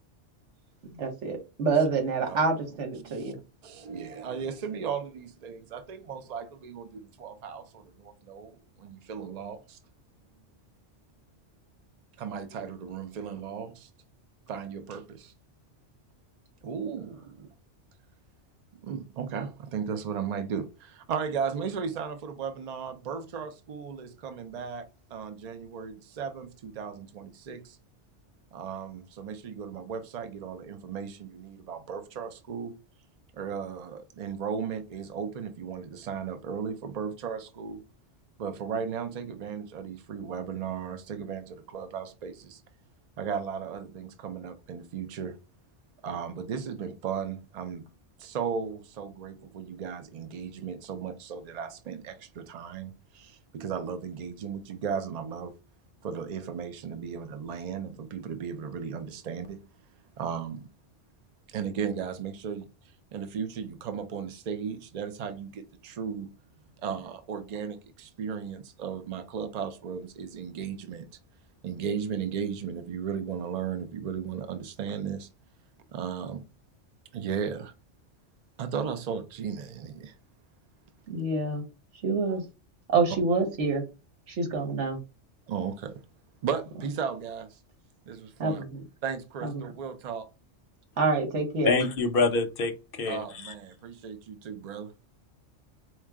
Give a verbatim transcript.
That's it. But other than that, I'll just send it to you. Yeah. Uh, yeah, send me all of these things. I think most likely we're going to do the twelfth house or the North Node when you're feeling lost. I might title the room Feeling Lost. Find Your Purpose. Ooh. Mm, okay. I think that's what I might do. All right, guys. Make sure you sign up for the webinar. Birth Chart School is coming back on January seventh, two thousand twenty-six. Um, so make sure you go to my website, get all the information you need about Birth Chart School. Uh, enrollment is open if you wanted to sign up early for Birth Chart School. But for right now, take advantage of these free webinars. Take advantage of the Clubhouse spaces. I got a lot of other things coming up in the future. Um, but this has been fun. I'm so, so grateful for you guys' engagement, so much so that I spent extra time because I love engaging with you guys and I love for the information to be able to land and for people to be able to really understand it. Um, and again, guys, make sure in the future you come up on the stage. That is how you get the true uh, organic experience of my Clubhouse rooms is engagement. Engagement, engagement. If you really want to learn, if you really want to understand this. Um, yeah. I thought I saw Gina in here. Yeah, she was. Oh, she was here. She's gone now. Oh, okay. But peace out, guys. This was fun. Okay. Thanks, Crystal. Okay. We'll talk. All right, take care. Thank you, brother. Take care. Oh, man. Appreciate you too, brother.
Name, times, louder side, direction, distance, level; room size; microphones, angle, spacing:
voice 1, 1.0-3.4 81.1-81.6 82.0-82.4 82.9-83.9 84.3-85.0 88.4-88.8 89.4-89.5 91.0-91.8, right 4 dB, 80° right, 1.4 m, -27 dB
voice 2, 3.6-9.8 12.2-13.9 14.5-15.3 16.6-17.5 18.8-27.8 28.5-32.8 33.3-37.9 38.4-42.6 43.2-45.4 46.0-47.9 48.2-55.6 56.0-59.7 60.2-60.7 61.5-66.3 66.8-71.1 71.6-75.3 75.9-76.4 77.1-77.7 78.6-80.1 82.3-82.4 85.5-86.0 86.4-87.6 88.1-88.6 89.0-90.3 93.1-94.9, right 7 dB, 60° right, 0.4 m, -36 dB
voice 3, 91.6-93.5, left 4 dB, 60° left, 0.7 m, -26 dB
4.5 x 2.1 x 3.5 m
omnidirectional pair, 1.2 m